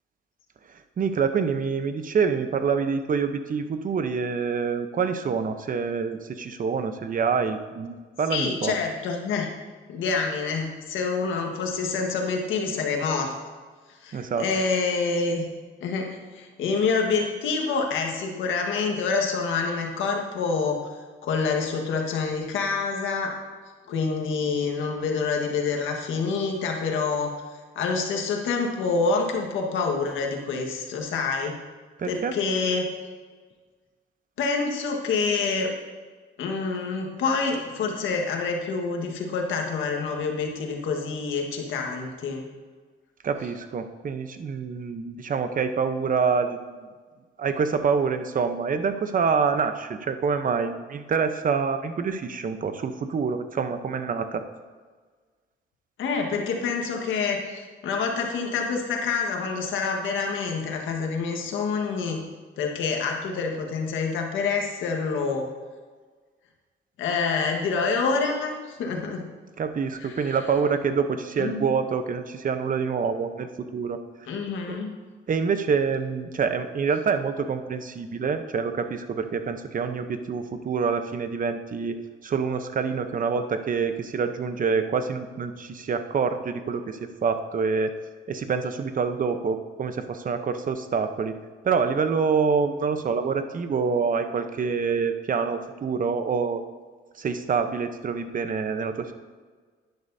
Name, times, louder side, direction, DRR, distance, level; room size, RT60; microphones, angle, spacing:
voice 1, 1.0-8.7 14.1-14.4 32.0-32.3 43.2-46.9 47.4-54.4 69.6-74.0 74.7-74.8 75.3-82.0 82.2-87.9 88.3-91.3 91.6-96.6 97.2-99.1, right 5 dB, 45° right, 8 dB, 0.9 m, -26 dB
voice 2, 8.3-9.5 9.9-13.3 13.9-15.5 15.8-20.9 21.2-23.3 23.9-27.4 27.7-31.6 32.0-32.9 34.4-35.7 36.4-42.4 56.0-62.2 62.6-65.5 67.0-69.2 70.0-70.4 71.4-71.6 74.2-74.9, left 4 dB, 80° left, 2 dB, 1.6 m, -27 dB
11.0 x 10.5 x 2.7 m, 1.5 s
cardioid pair, 90°, 20 cm